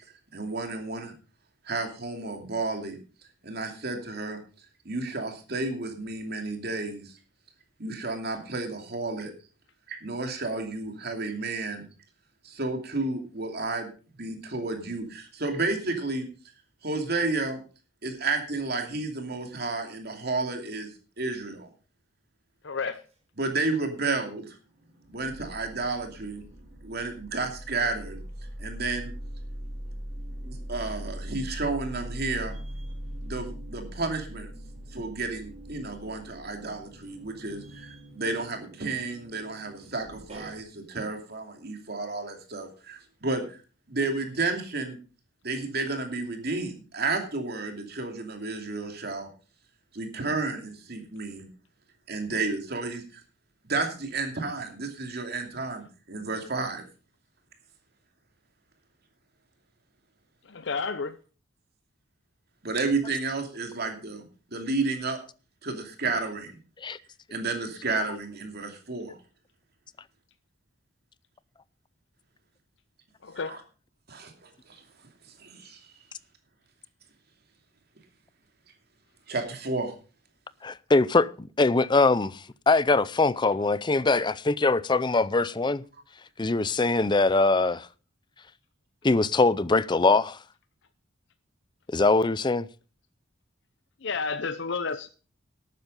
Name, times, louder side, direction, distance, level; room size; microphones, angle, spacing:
voice 1, 0.3-1.1 1.6-3.0 3.4-4.4 4.8-7.1 7.8-9.3 9.9-11.9 12.4-13.9 14.2-16.3 16.8-17.6 18.0-20.9 21.2-21.7 23.4-24.6 25.1-26.4 26.8-28.2 28.6-29.1 30.4-32.5 33.2-34.5 34.9-43.6 43.9-45.0 45.4-49.3 49.9-51.5 52.1-53.2 53.7-56.8 62.6-65.2 65.6-66.5 67.3-69.2 73.4-73.6 74.1-74.8 75.4-75.8 79.3-79.9, right 3 dB, 55° right, 2.6 m, -31 dB
voice 2, 22.6-23.0 60.4-61.1 73.2-73.6 94.0-95.1, left 4 dB, 60° left, 0.7 m, -31 dB
elevator sounds mixdown, 24.7-40.6, equal, 35° right, 4.7 m, -41 dB
voice 3, 80.6-85.8 86.4-87.9 89.0-90.4 91.9-92.7, left 3 dB, 25° left, 0.5 m, -22 dB
12.0 x 9.3 x 5.3 m
head